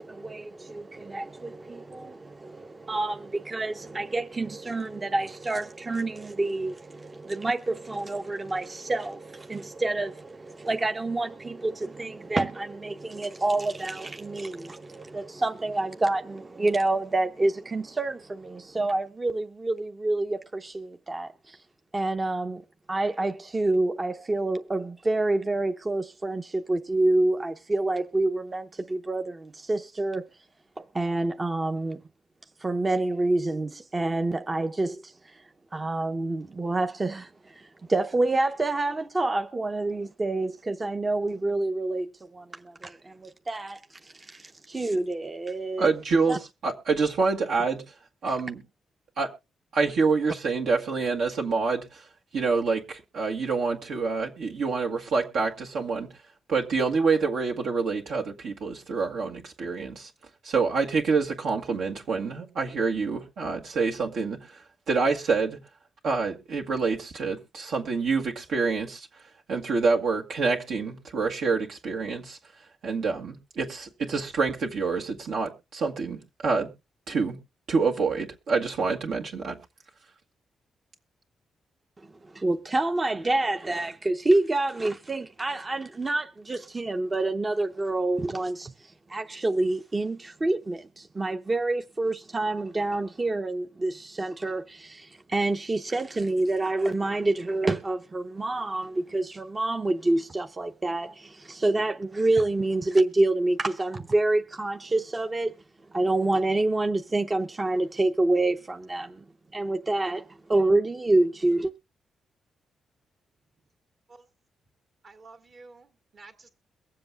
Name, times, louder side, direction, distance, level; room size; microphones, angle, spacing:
voice 1, 0.0-21.6 21.9-30.3 30.8-32.0 32.6-35.4 35.7-45.9 46.3-46.4 48.2-48.4 82.2-105.5 105.9-109.2 109.5-111.7, right 2 dB, 25° right, 0.7 m, -27 dB
voice 2, 45.8-47.8 48.2-48.6 49.2-49.3 49.7-52.0 52.3-56.1 56.5-60.1 60.4-64.4 64.9-65.6 66.0-69.1 69.5-72.4 72.8-76.7 77.1-77.4 77.7-79.6, right 4 dB, 75° right, 2.1 m, -27 dB
voice 3, 115.0-116.5, right 3 dB, 50° right, 2.1 m, -50 dB
22.5 x 7.7 x 2.3 m
cardioid pair, 95°, 0 cm